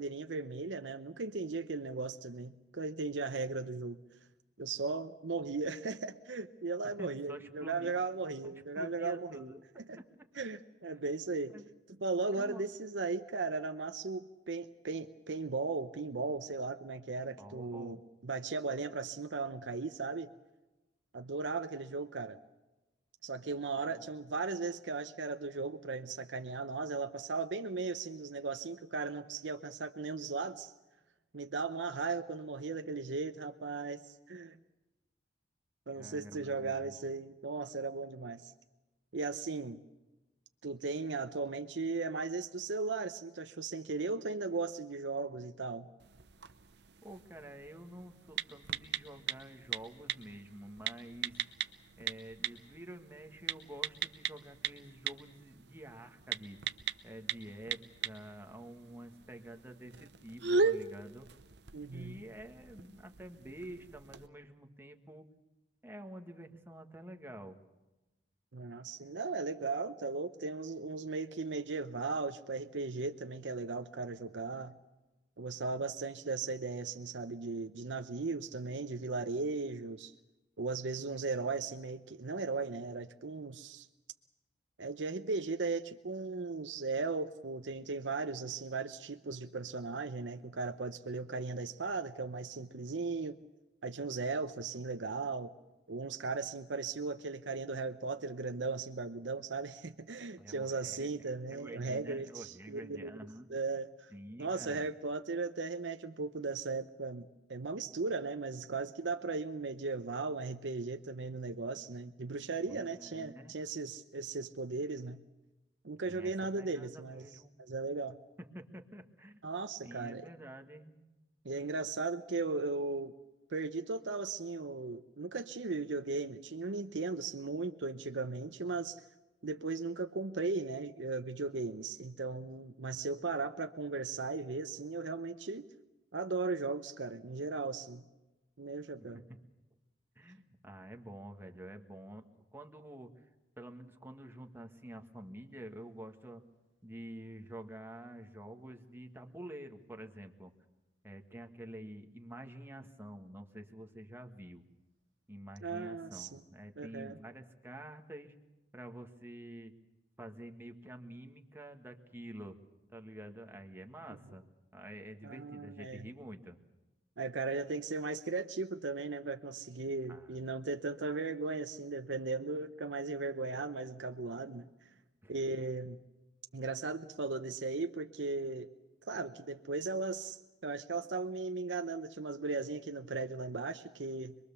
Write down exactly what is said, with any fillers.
bandeirinha vermelha, né? Eu nunca entendi aquele negócio também. Nunca entendi a regra do jogo. Eu só morria. Ia lá e Só morria. Jogava, explodia, jogava, só morria. Jogava, jogava, explodia morria. tudo. É bem isso aí. Tu falou É agora uma. desses aí, cara. Era massa o pen, pen, paintball, pinball, sei lá como é que era, que tu Oh, batia a bolinha pra cima pra ela não cair, sabe? Adorava aquele jogo, cara. Só que uma hora, tinha várias vezes que eu acho que era do jogo pra gente sacanear nós, ela passava bem no meio, assim, dos negocinhos que o cara não conseguia alcançar com nenhum dos lados. Me dá uma raiva quando morria daquele jeito, rapaz. Eu não sei se tu caramba, jogava isso aí. Nossa, era bom demais. E assim, tu tem, atualmente, é mais esse do celular, assim, tu achou sem querer ou tu ainda gosta de jogos e tal? Pô, cara, eu não sou tanto de jogar jogos mesmo, mas é, de vira e mexe eu gosto de jogar aqueles jogos de, de arcade, é, de época, umas pegadas desse tipo, tá ligado? Uhum. Que é até besta, mas ao mesmo tempo é uma diversão até legal. Assim, não, é legal, tá louco? Tem uns, uns meio que medieval, tipo R P G também, que é legal do cara jogar. Eu gostava bastante dessa ideia, assim, sabe, de, de navios também, de vilarejos, ou às vezes uns heróis, assim, meio que. Não herói, né? Era tipo uns. É de R P G, daí é tipo uns elfo, tem, tem vários, assim, vários tipos de personagem, né? Que o cara pode escolher o carinha da espada, que é o mais simplesinho. Aí tinha uns elfos, assim, legal. Ou uns caras, assim, pareciam aquele carinha do Harry Potter, grandão, assim, barbudão, sabe? É Tinha o uns assim também, o Hagrid, né? Hagrid. O Meu Hagrid, Deus. aham. É. Sim, Nossa, cara. Harry Potter até remete um pouco dessa época. É uma mistura, né? Mas quase que dá para ir um medieval, um R P G também no negócio, né? De bruxaria, Pois né? Tinha, é. tinha esses, esses poderes, né? Nunca Tem joguei essa nada deles, pegada mas, mesmo. mas é legal. Nossa, Sim, é cara. verdade. E é engraçado porque eu, eu perdi total, assim, eu nunca tive videogame. Eu tinha um Nintendo, assim, muito antigamente, mas depois nunca comprei, né, eh, videogames. Então, mas se eu parar para conversar e ver, assim, eu realmente adoro jogos, cara, em geral, assim. Meu chapéu. Ah, é bom, velho, é bom. Quando, pelo menos quando junta assim a família, eu gosto de jogar jogos de tabuleiro, por exemplo. É, tem aquele Imagem e Ação, não sei se você já viu. Imagem e Ah, Ação. sim. É, tem Uhum. várias cartas para você fazer meio que a mímica daquilo, tá ligado? Aí é massa. Aí é divertido, a Ah, gente ri é. muito. Aí o cara já tem que ser mais criativo também, né, para conseguir e Ah, não ter tanta vergonha, assim, dependendo, fica mais envergonhado, mais encabulado, né? E engraçado que tu falou desse aí, porque, claro, que depois elas, eu acho que elas estavam me, me enganando, tinha umas guriazinhas aqui no prédio lá embaixo que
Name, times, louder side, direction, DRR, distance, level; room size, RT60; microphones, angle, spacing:
voice 1, 0.0-4.0 4.6-9.5 9.9-10.0 10.4-11.6 12.0-18.0 18.2-20.3 21.1-22.4 23.2-30.7 31.3-34.6 35.9-38.5 39.1-39.8 40.6-45.9 61.7-62.2 68.5-74.8 75.4-80.2 80.6-83.9 84.8-93.4 93.8-95.5 95.9-103.2 103.5-104.1 104.4-115.2 115.8-118.2 119.4-120.3 121.4-123.1 123.5-129.0 129.4-135.7 136.1-138.0 138.6-139.2 155.6-156.4 156.8-157.2 165.2-166.1 167.2-174.6 175.3-176.0 176.5-178.7 179.0-184.4, right 3 dB, 90° right, 8 dB, 0.8 m, -37 dB
voice 2, 7.0-7.9 8.7-9.6 11.5-11.6 12.3-12.6 17.2-18.0 23.8-24.1 35.9-36.9 47.0-51.4 52.0-56.6 57.0-61.3 61.9-65.2 65.8-67.6 100.4-103.5 104.1-104.9 112.7-113.5 116.0-117.5 118.4-119.4 119.8-121.0 139.1-139.4 140.1-142.2 142.5-143.2 143.6-146.4 146.8-150.5 151.0-154.6 155.3-158.3 158.7-159.7 160.2-162.6 162.9-164.5 164.7-166.6 170.1-170.5 175.2-175.3, right 1 dB, 15° right, 4 dB, 1.7 m, -49 dB
sound 1, 46.0-64.3, right 5 dB, 65° right, 0.9 m, -39 dB
26.5 x 22.0 x 7.1 m, 1.0 s
head